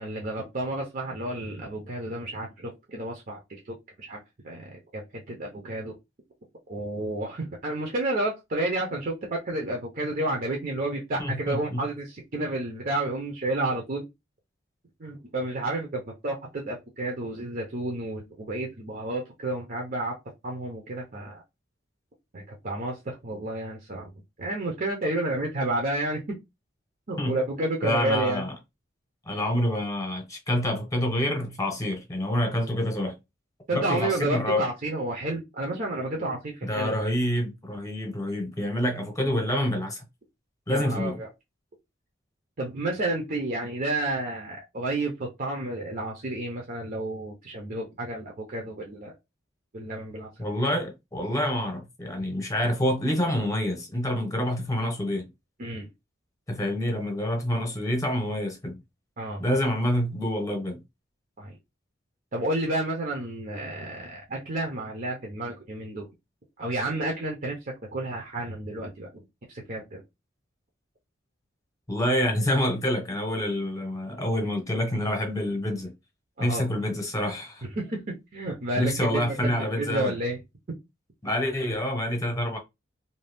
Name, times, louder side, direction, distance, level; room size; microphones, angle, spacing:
voice 1, 0.0-3.4 3.6-6.0 6.7-14.1 15.0-20.1 20.4-21.4 22.3-24.1 24.4-26.2 27.1-28.4 33.7-36.9 40.7-41.3 42.6-49.1 49.7-50.5 55.6-55.9 59.2-59.4 61.4-61.6 62.3-66.1 66.6-70.0 76.4-76.7 77.8-78.0 78.3-80.4, right 2 dB, 45° right, 0.7 m, -31 dB
voice 2, 11.2-11.8 27.2-27.4 27.8-28.5 29.3-33.2 33.7-34.7 36.6-40.0 40.7-41.2 50.4-55.3 56.5-58.8 59.4-60.8 71.9-75.9 76.4-77.6 78.8-80.1 81.2-82.6, left 1 dB, 15° left, 1.0 m, -27 dB
2.7 x 2.3 x 3.3 m
head